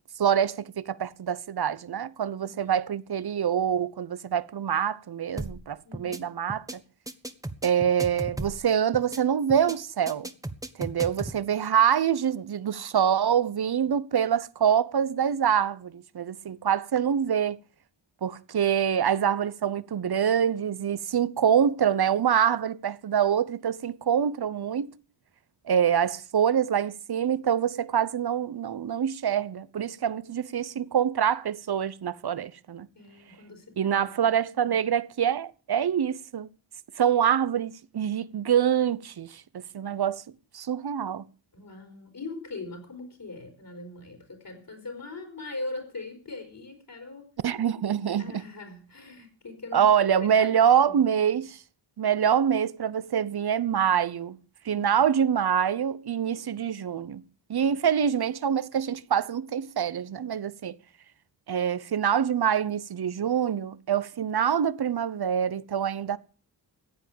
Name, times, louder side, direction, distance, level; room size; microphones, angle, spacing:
voice 1, 0.2-6.6 7.6-10.3 10.8-17.6 18.2-24.9 25.7-32.9 33.8-36.5 37.0-40.2 40.5-41.2 47.4-48.4 49.7-51.6 52.0-54.4 54.6-57.2 57.5-60.8 61.5-66.2, right 8 dB, 55° right, 0.9 m, -25 dB
voice 2, 2.4-2.7 5.8-6.3 32.9-34.3 34.6-34.8 41.5-47.3 48.2-49.8 50.2-51.0 54.7-54.9 57.6-57.8, left 3 dB, 50° left, 4.4 m, -41 dB
sound 1, 5.4-5.7 5.9-6.2 6.5-6.8 7.1-8.7 8.9-9.2 9.5-9.8 10.1-11.4, right 1 dB, 5° right, 1.3 m, -35 dB
15.0 x 8.3 x 7.2 m
cardioid pair, 70°, 45 cm